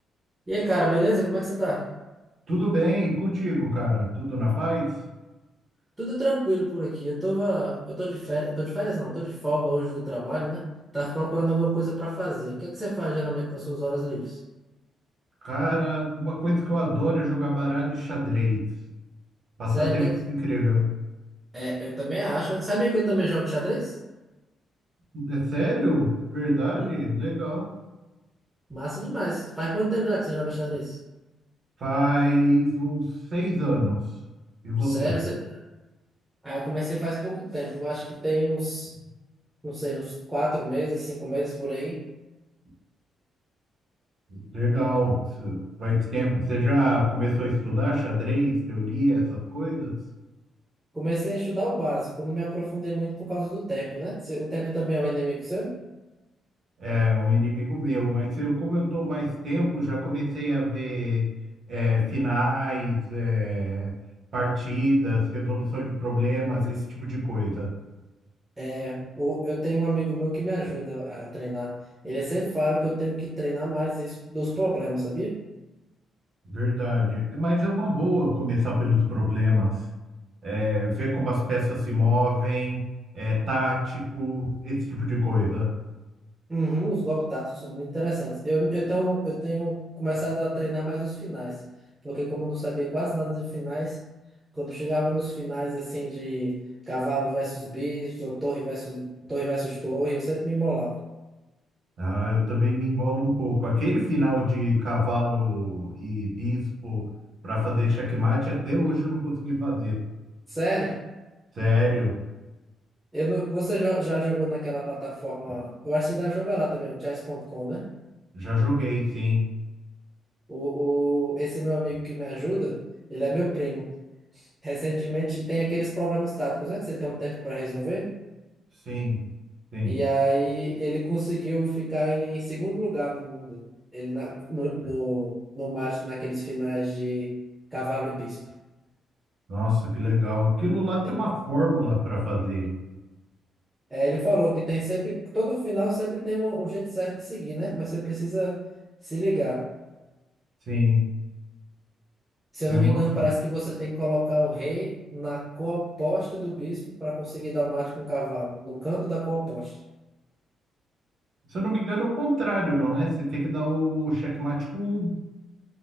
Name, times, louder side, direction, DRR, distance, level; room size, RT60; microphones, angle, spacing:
voice 1, 0.5-1.9 6.0-14.4 19.7-20.1 21.5-24.0 26.8-26.9 28.7-31.0 34.8-35.6 36.4-39.0 39.6-42.0 50.9-55.7 68.6-71.8 72.0-75.4 86.5-91.6 92.0-94.0 94.6-96.6 96.9-101.0 110.5-111.0 113.1-117.9 120.5-122.8 123.1-123.9 124.3-128.1 129.8-133.6 133.9-137.3 137.7-138.4 141.0-141.2 143.9-148.6 149.0-149.7 152.5-159.8, right 1 dB, 10° right, -8 dB, 0.7 m, -28 dB
voice 2, 2.5-5.0 15.4-18.7 19.6-20.9 25.1-27.7 31.8-34.0 34.6-35.2 44.3-50.0 56.8-61.3 61.7-63.9 64.3-67.7 76.4-79.8 80.4-82.9 83.1-85.7 102.0-107.1 107.4-110.0 111.6-112.2 118.3-119.5 128.9-129.2 129.7-130.0 139.5-142.8 150.7-151.1 152.7-153.3 161.5-165.1, left 1 dB, 45° right, -4 dB, 1.0 m, -25 dB
3.9 x 2.0 x 2.6 m, 1.1 s
cardioid pair, 150°, 0 cm